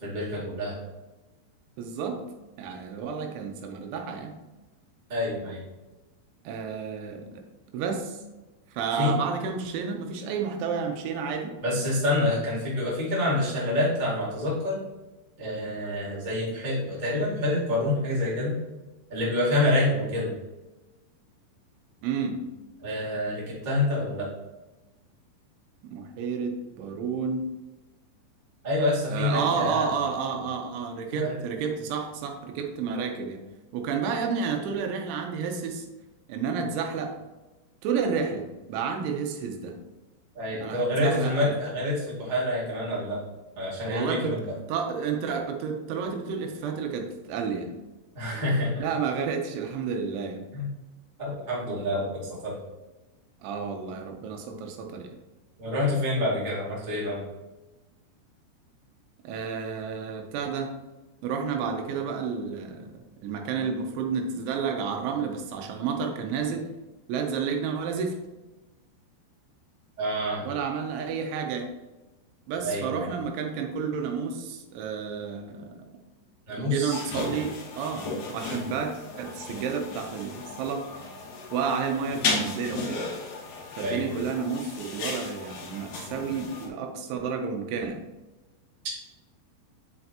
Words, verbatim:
البركة كلها. بالظبط، يعني الوضع كان سمردحة يعني. ايوه ايوه. آه بس في فبعد كده مشينا، مفيش أي محتوى يعني، مشينا عادي. بس استنى، كان في بيبقى في كده عند الشلالات على ما اتذكر، آه زي بحير تقريبا، بحيرة قارون حاجة زي كده، اللي بيبقى فيها مراكب وكده. امم آه ركبتها انت ولا لا؟ بحيرة بارون. ايوه لسه في آه, هناك آه, آه, آه, آه, آه, آه ركبت آه، ركبت صح صح، ركبت مراكب يعني. وكان بقى يا ابني أنا طول الرحلة عندي هسس إن أنا أتزحلق. طول الرحلة بقى عندي الهسهس ده، ايوه. طب أنا غرقت في هتزحلق. الماء، غرقت في البحيرة هي كمان ولا لا؟ عشان هي والله كنت. بيكرون بقى. طب انت كنت انت دلوقتي بتقول الافيهات اللي كانت بتتقال لي يعني. لا ما غرقتش الحمد لله يعني. الحمد لله ربك ستر. اه والله ربنا ستر ستر يعني. رحت فين بعد كده؟ عملت ايه بقى؟ آه بتاع ده. رحنا بعد كده بقى ال- المكان اللي المفروض نتزلج على الرمل، بس عشان المطر كان نازل لا اتزلجنا ولا زفت اه. ولا عملنا اي حاجة يعني. بس ايوه ايوه. فروحنا المكان كان كله ناموس. آه جينا ناموس. نصلي. اه عشان بقى كانت السجادة بتاعت الصلاة وقع عليها المية المنزلة وكده، فالدنيا ايوه. كلها ناموس والوضع يعني مأساوي لأقصى درجة ممكنة.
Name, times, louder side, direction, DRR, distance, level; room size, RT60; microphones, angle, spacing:
voice 1, 0.0-0.8 5.1-5.6 9.0-9.1 11.6-14.8 15.4-18.6 19.1-20.3 22.8-24.3 28.6-29.9 31.1-31.4 40.3-43.2 43.6-44.5 48.1-48.8 50.5-50.7 51.2-52.5 55.6-57.2 70.0-70.4 72.6-73.1 76.5-77.0 78.5-78.6 83.8-84.0, left 1 dB, 60° right, -6 dB, 0.4 m, -27 dB
voice 2, 1.8-2.2 2.6-4.3 6.4-7.4 7.7-8.2 8.7-11.6 22.0-22.4 25.8-27.6 29.1-33.4 33.7-35.9 36.3-37.1 37.8-39.8 40.6-41.6 43.8-44.4 44.7-47.8 48.8-50.5 53.4-55.1 59.2-60.7 61.2-62.9 63.2-66.7 67.1-68.2 70.4-71.7 72.5-75.8 76.5-80.9 81.5-83.1 83.8-88.0, right 6 dB, 90° right, 3 dB, 3.2 m, -31 dB
sound 1, 76.9-86.7, left 3 dB, 70° left, 1.8 m, -35 dB
7.8 x 7.0 x 2.9 m, 1.1 s
omnidirectional pair, 5.4 m